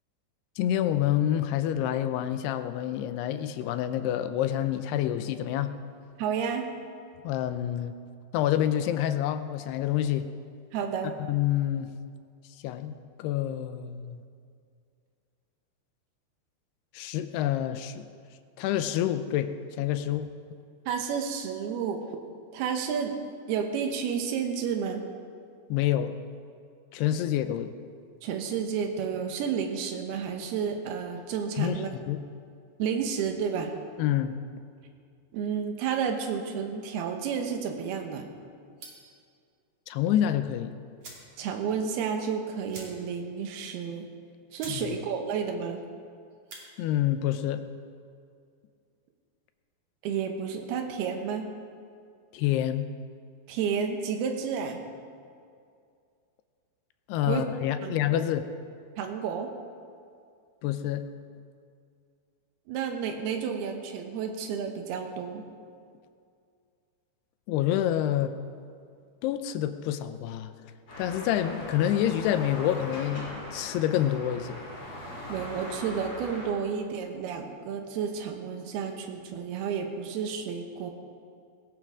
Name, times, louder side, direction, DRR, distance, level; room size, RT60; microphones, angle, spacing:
voice 1, 0.6-5.7 7.2-8.0 8.3-10.3 11.3-11.9 12.6-14.2 16.9-18.1 18.6-19.5 19.8-20.3 25.7-26.2 26.9-27.7 31.6-32.2 34.0-34.4 39.9-40.8 44.7-45.0 46.8-47.6 52.3-52.9 57.1-58.5 60.6-61.0 67.5-68.3 69.2-70.5 71.0-74.6, left 11 dB, 80° left, 10 dB, 2.6 m, -27 dB
voice 2, 6.2-6.7 10.7-11.1 20.9-22.0 22.5-23.1 23.5-25.0 28.2-31.9 32.8-33.7 35.3-38.3 41.4-44.1 44.5-45.8 50.0-51.5 53.5-54.8 57.3-57.4 57.8-58.2 59.0-59.5 62.7-65.4 75.3-80.9, right 7 dB, 70° right, 4 dB, 3.0 m, -31 dB
sound 1, 38.8-39.2 40.5-40.6 41.0-41.3 41.7-41.8 42.0-42.2 42.7-43.3 43.6-43.7 44.2-44.3 44.6-44.8 45.2-45.5 46.3-46.7, right 3 dB, 45° right, 3.2 m, -46 dB
sound 2, 70.9-76.5, left 1 dB, 30° left, 5.6 m, -40 dB
19.0 x 17.0 x 3.7 m, 2.3 s
omnidirectional pair, 4.9 m